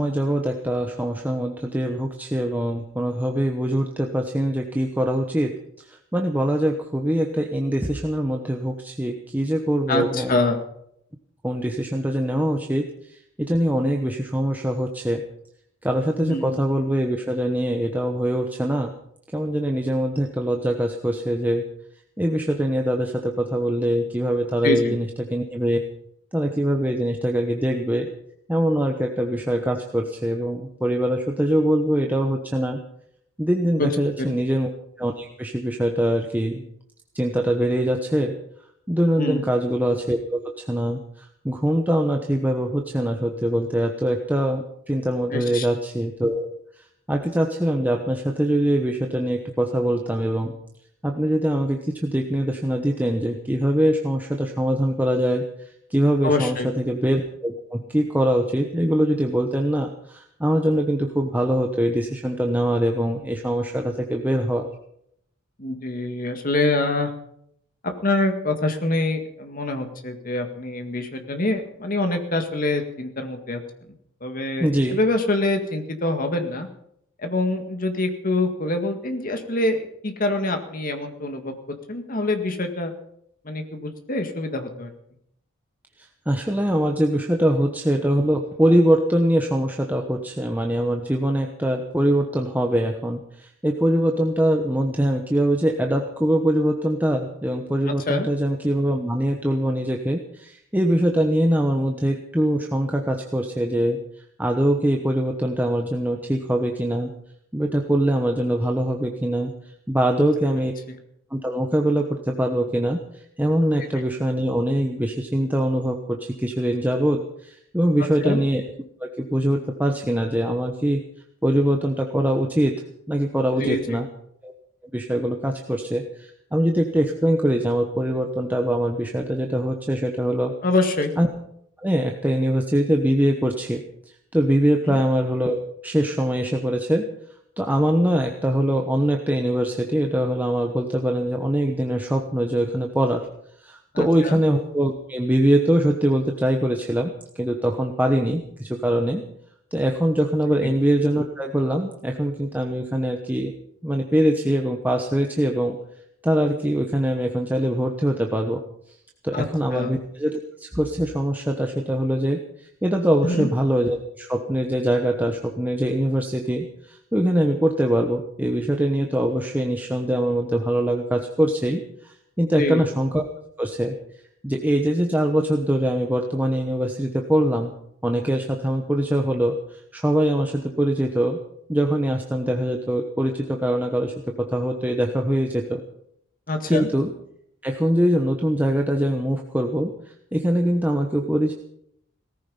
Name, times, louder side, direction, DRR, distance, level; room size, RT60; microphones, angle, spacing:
voice 1, 0.0-5.5 5.9-10.4 11.4-15.2 15.8-18.9 19.3-21.6 22.2-25.8 26.3-28.1 28.5-32.8 33.4-34.7 35.0-36.6 37.1-38.3 38.9-46.5 47.1-50.5 51.0-55.4 55.9-64.7 74.6-75.0 86.0-104.0 104.4-107.1 107.5-109.5 109.9-110.7 111.3-113.0 113.4-118.6 119.0-121.0 121.4-122.8 123.1-124.1 124.4-124.5 124.9-130.5 131.2-131.3 131.8-133.8 134.3-135.6 135.8-137.0 137.6-143.2 143.6-147.1 147.4-149.2 149.7-153.5 153.8-155.8 156.2-158.6 159.2-162.4 162.8-173.2 173.6-173.9 174.4-177.7 178.0-181.4 181.7-185.8 186.7-187.1 187.6-189.9 190.3-191.5, right 1 dB, 10° right, 2 dB, 1.1 m, -23 dB
voice 2, 9.9-10.6 16.2-16.6 24.6-25.0 33.8-33.9 34.2-34.3 39.2-39.5 45.3-45.7 56.2-56.7 65.6-67.1 67.8-73.6 74.2-76.7 77.2-81.5 81.9-82.9 83.4-84.9 98.1-98.3 110.9-111.0 118.2-118.4 123.6-124.1 130.6-131.1 134.8-135.0 143.9-144.4 150.6-150.7 159.3-159.5 159.7-159.9 163.2-163.5 172.5-172.8 186.5-186.9, left 2 dB, 45° left, 6 dB, 1.9 m, -25 dB
18.0 x 14.5 x 5.5 m, 0.72 s
head